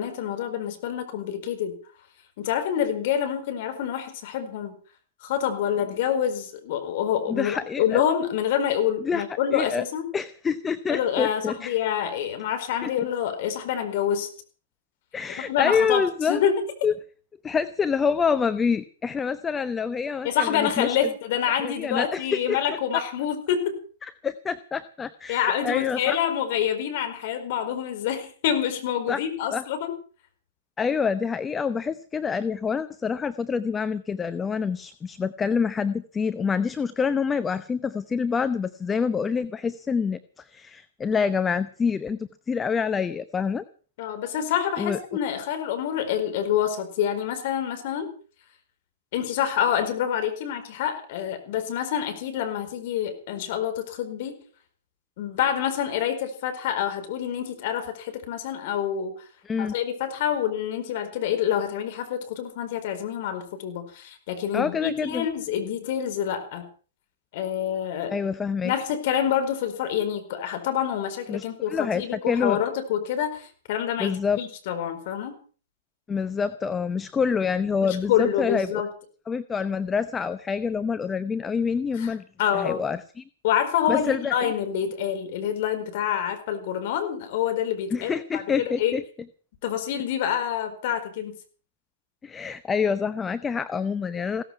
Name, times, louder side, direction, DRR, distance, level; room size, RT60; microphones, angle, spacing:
voice 1, 0.0-1.7 2.4-4.8 5.2-10.1 10.9-14.3 15.5-16.6 20.2-23.8 25.3-29.9 44.0-48.1 49.1-54.4 55.2-59.1 59.6-66.7 67.3-68.3 68.6-75.3 77.8-78.9 81.9-82.1 82.4-82.8 83.4-88.9 89.6-91.4, left 9 dB, 50° left, 8 dB, 4.5 m, -27 dB
voice 2, 7.3-8.0 9.0-9.2 9.5-9.8 10.1-11.7 12.8-12.9 15.1-16.4 16.8-16.9 17.4-20.9 21.6-22.8 24.2-26.2 29.1-29.2 29.5-29.6 30.8-43.6 44.8-45.0 59.5-59.7 64.5-65.3 68.1-68.7 71.3-71.4 71.7-72.6 74.0-74.4 76.1-78.8 79.3-82.2 82.5-83.2 83.9-84.5 87.9-89.0 92.2-94.4, left 6 dB, 15° left, 13 dB, 0.8 m, -26 dB
16.5 x 14.5 x 5.9 m, 0.42 s
hypercardioid pair, 115°, 0 cm